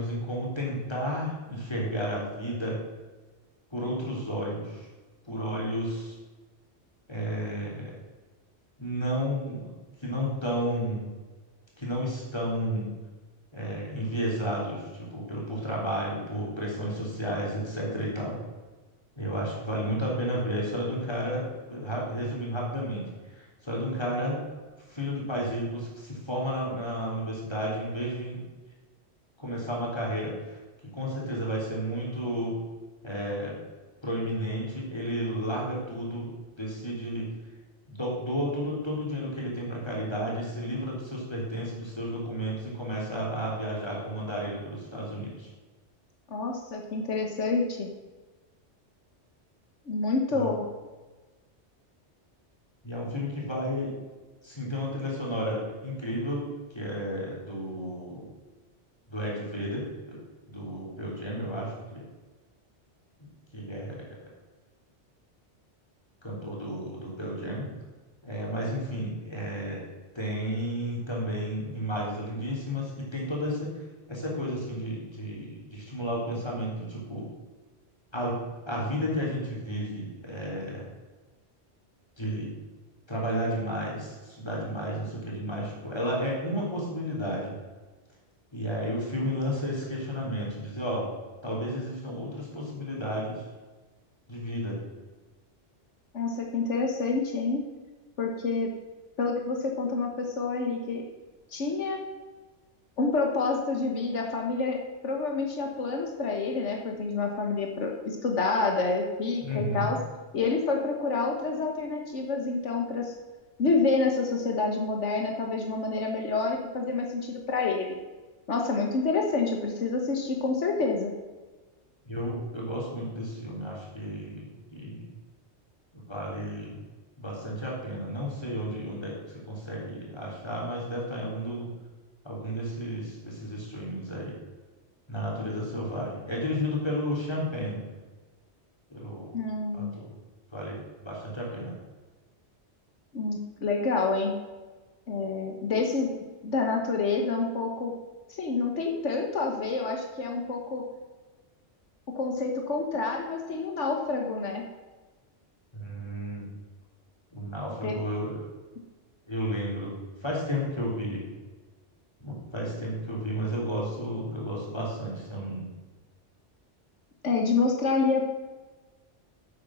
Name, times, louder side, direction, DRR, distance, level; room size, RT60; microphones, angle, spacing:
voice 1, 0.0-2.8 3.7-4.9 5.3-6.2 7.1-7.9 8.8-9.7 10.0-11.1 11.8-12.9 13.5-18.4 19.1-23.0 23.4-24.4 24.9-28.4 29.4-30.3 30.9-32.5 33.0-33.6 34.0-37.2 37.9-45.5 50.3-50.5 52.8-53.9 54.4-56.4 56.7-58.3 59.1-60.2 60.5-62.0 63.5-64.1 66.2-67.7 68.2-69.8 70.1-73.7 74.1-77.3 78.1-78.4 78.7-80.9 82.2-82.5 83.1-87.6 88.5-91.1 91.4-93.4 94.3-94.8 109.4-109.9 122.0-125.1 125.9-126.8 127.2-131.7 132.2-134.4 135.1-137.9 138.9-139.4 139.7-140.1 140.5-140.8 141.0-141.7 155.7-156.5 157.3-158.4 159.3-159.9 160.2-161.3 162.2-165.7, equal, 20° left, -4 dB, 3.4 m, -32 dB
voice 2, 46.3-47.9 49.9-50.7 96.1-97.6 98.2-98.7 99.2-101.0 101.5-102.0 103.0-110.0 110.3-113.1 113.6-118.0 118.5-121.1 139.3-140.0 143.1-144.3 145.1-146.1 146.4-147.9 148.3-150.8 152.1-154.6 157.8-158.0 167.2-168.3, left 4 dB, 85° left, 2 dB, 1.6 m, -28 dB
9.6 x 8.2 x 6.3 m, 1.3 s
omnidirectional pair, 1.2 m